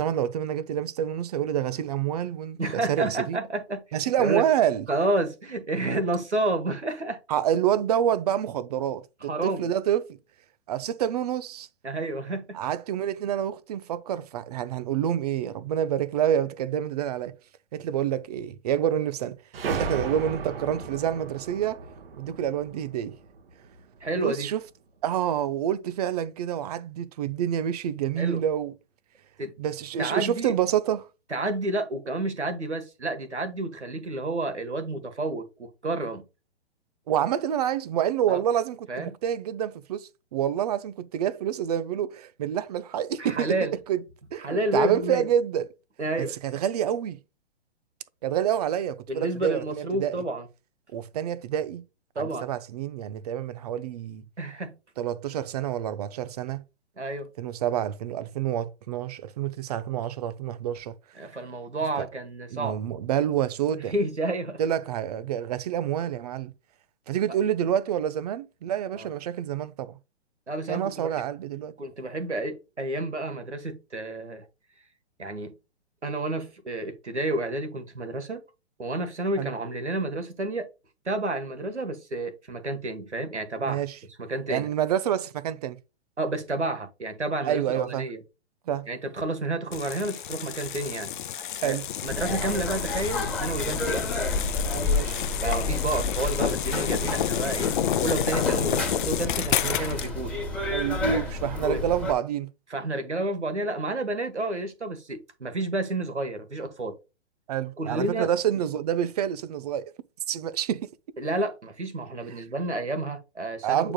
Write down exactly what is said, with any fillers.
طبعًا لو قُلت له أنا جِبت لميس تاج ونُص هيقول لي ده غسيل أموال وأنت سارق الCV غسيل أموال! خلاص نصّاب. ح الواد دوّة باع مخدرات، الطفل حرام. ده طفل أ ستة جنيه ونُص. أيوه. قعدت يومين اتنين أنا وأختي نفكّر ف هن هنقول لهم إيه، ربنا يبارك لها هي كانت دايمًا تدلّع عليّا، قالت لي: "باقول لك إيه." هي أكبر منّي بسَنة، قالت لك: "هنقول لهم إن أنت اتكرّمت في الإذاعة المدرسية وادّوك الألوان دي هدية." حلوة بُص دي. شُفت آه، وقُلت فعلًا كده وعدِّت والدنيا مشيت حلو. جميلة و ت بس ش ش شُفت تعدّي البساطة؟ تعدّي لأ، وكمان مش تعدّي بس، لأ دي تعدّي وتخلّيك اللي هو الواد متفوّق واتكرّم. وعملت اللي أنا عايزه، مع إنه والله آه، العظيم كنت فاهم؟ مجتهد جدًا في فلوسها، والله العظيم كنت جايب فلوسها زي ما بيقولوا من اللحم الحي حلال، كنت حلال مِيّة في تعبان فيها المِيّة. جدًا، بس أيوه. كانت غالية أوي، كانت غالية أوي عليّا، كنت في أولى بالنسبة ابتدائي والّا تانية للمصروف ابتدائي، طبعًا. وفي تانية ابتدائي عندي طبعًا. سبع سنين يعني تقريبًا من حوالي تلتاشر سَنة والّا أربعتاشر سَنة، أيوه. ألفين وسبعة ألفين ألفين واتناشر ألفين وتسعة ألفين وعشرة ألفين وحداشر آآ ف فالموضوع كان م صعب. م بلوى ما سودا، فيش قُلت أيوه. لك ه ج غسيل أموال يا معلم، فتيجي تقول لي دلوقتي والّا زمان، لأ يا باشا آه. مشاكل زمان طبعًا، لأ بس هي أنا كنت ناقصة وجع باحب قلب دلوقتي. كنت باحب أي أيام بقى مدرسة يعني أنا وأنا في آآ ابتدائي وإعدادي كنت في مدرسة، وأنا في ثانوي حلو. كانوا عاملين لنا مدرسة تانية تبع المدرسة بس في مكان تاني فاهم، يعني تبعها بس ماشي، في مكان يعني تاني. المدرسة بس في مكان تاني. آه، بس تبعها، يعني تبع أيوه، المدرسة أيوه فاهمك، الأولانية، فاهمك. يعني أنت بتخلّص من هنا تخرج على هنا بس تروح مكان تاني يعني، آآ حلو. مدرسة كاملة بقى تخيّل ثانوي بس بقى. فما فيش بقى أطفال بقى بس إحنا بقى إيه، أولى وتانية كانوا أولى وتالتة كانوا ما بيجوش. ما بيجوش، فإحنا و رجالة في بعضينا. فإحنا رجالة بقى في بعضينا لأ معانا بنات آه قشطة، بس ما فيش بقى سِن صغير، ما فيش أطفال. حلو، على فكرة ده كُلّنا سِن ص ده بالفعل سِن صغير بس ماشي. لا، لأ، ما فيش ما هو إحنا بالنسبة لنا أيامها آآ ثانوي أكبر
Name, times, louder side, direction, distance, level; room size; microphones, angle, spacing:
voice 1, 0.0-3.4 3.9-4.9 7.3-10.0 10.7-11.7 12.5-17.4 17.7-19.4 19.7-21.8 22.2-23.2 24.2-24.6 25.0-28.7 29.6-31.1 37.1-44.0 44.3-45.7 46.2-47.2 48.2-50.2 50.9-51.8 52.2-54.2 55.0-56.6 57.4-60.9 62.0-62.1 62.5-63.9 64.6-66.5 67.1-70.0 70.7-71.7 79.4-79.5 83.7-84.0 84.5-85.8 87.4-88.1 88.7-88.9 91.6-91.9 94.8-95.2 99.6-99.8 100.7-102.5 107.5-109.9 110.3-110.9 113.6-113.9, right 10 dB, 35° right, 0.6 m, -27 dB
voice 2, 2.6-4.5 4.9-7.2 9.2-9.7 11.8-12.6 19.8-19.9 24.0-24.5 28.2-28.4 29.4-29.5 30.0-30.5 31.3-36.3 38.3-38.4 38.9-39.2 43.2-43.7 44.4-45.2 46.0-46.3 49.1-50.5 52.1-52.5 54.4-54.8 57.0-57.3 61.2-62.8 63.9-64.6 68.9-69.1 70.5-71.1 71.8-74.4 75.2-75.5 76.0-78.4 78.8-80.7 81.0-83.8 84.2-84.7 86.2-88.2 88.9-91.1 91.6-91.8 92.0-94.1 95.4-97.7 98.0-100.4 101.6-101.8 102.7-107.0 107.8-108.3 111.2-113.9, right 2 dB, 90° right, 1.6 m, -30 dB
sound 1, 19.5-24.0, right 4 dB, 60° right, 1.0 m, -35 dB
sound 2, 89.7-100.1, left 10 dB, 50° left, 0.6 m, -30 dB
sound 3, 92.1-102.1, left 3 dB, 5° left, 1.5 m, -30 dB
8.4 x 4.9 x 2.3 m
figure-of-eight pair, 125°, 33 cm